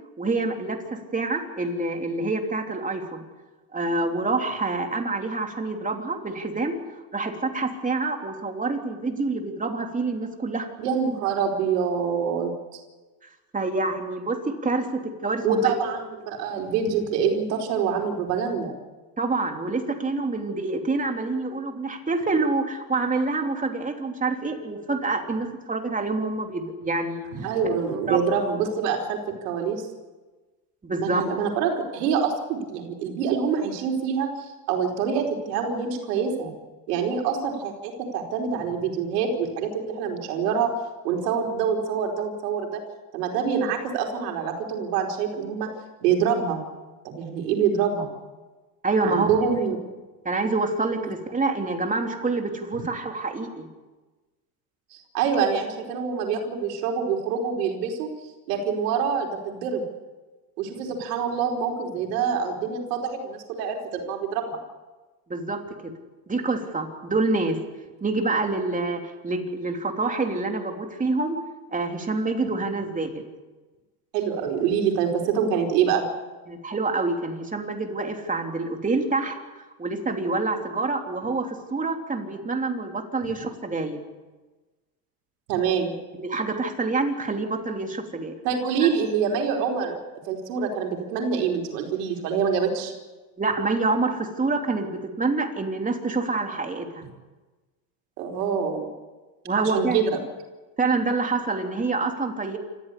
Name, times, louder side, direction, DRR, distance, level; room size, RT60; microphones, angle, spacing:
voice 1, 0.2-3.3 3.7-6.7 7.1-10.7 13.5-14.9 15.2-15.7 19.2-27.3 28.1-28.2 30.8-31.3 48.8-49.3 50.3-53.7 65.3-65.9 66.3-67.6 68.0-71.4 71.7-73.3 76.5-79.4 79.8-84.0 86.1-88.3 88.8-88.9 93.4-97.0 99.5-100.0 100.8-102.6, right 3 dB, 15° right, 3 dB, 3.3 m, -27 dB
voice 2, 10.8-12.5 15.4-18.7 27.3-29.2 29.4-29.9 31.0-36.5 36.9-40.7 41.0-42.8 43.1-45.7 46.0-46.6 47.0-48.1 49.0-49.8 52.7-52.8 54.9-58.1 58.5-59.8 60.6-64.6 74.1-76.0 85.5-85.9 88.4-90.0 90.3-92.9 98.2-98.9 99.5-100.1, right 6 dB, 80° right, 2 dB, 4.7 m, -25 dB
27.0 x 15.0 x 8.5 m, 1.2 s
supercardioid pair, 110°, 46 cm